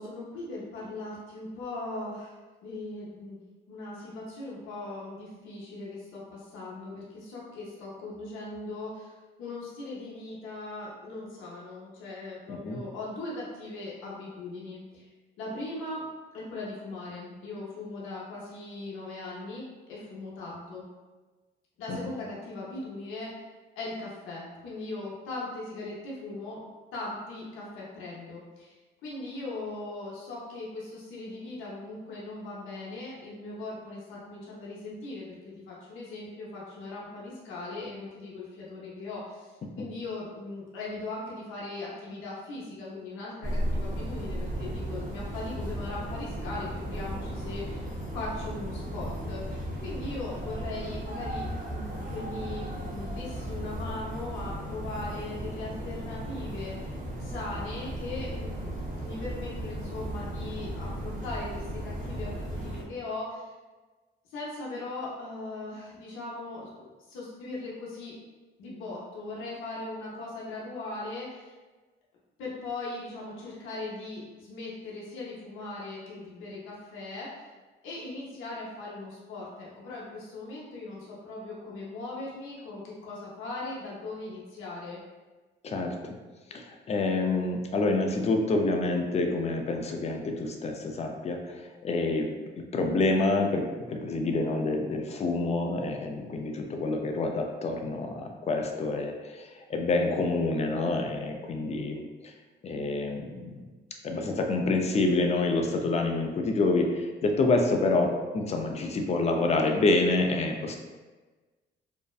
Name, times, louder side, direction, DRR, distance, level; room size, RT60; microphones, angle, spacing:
voice 1, 0.0-2.3 2.6-3.4 3.7-15.1 15.4-16.0 16.3-19.6 19.9-20.9 21.8-23.4 23.8-26.6 26.9-28.7 29.0-39.5 39.8-49.4 49.8-56.9 57.2-58.7 59.0-63.5 64.3-68.1 68.6-71.5 72.4-77.5 77.8-85.0, left 2 dB, 85° left, -6 dB, 0.6 m, -39 dB
voice 2, 12.5-12.8 21.9-22.1 39.8-39.9 85.6-86.2 86.5-92.3 92.6-102.3 102.6-103.5 104.0-110.8, left 2 dB, 35° left, 3 dB, 0.4 m, -27 dB
sound 1, 43.4-62.8, equal, 40° right, 0.5 m, -35 dB
2.6 x 2.0 x 2.3 m, 1.3 s
cardioid pair, 90°, 20 cm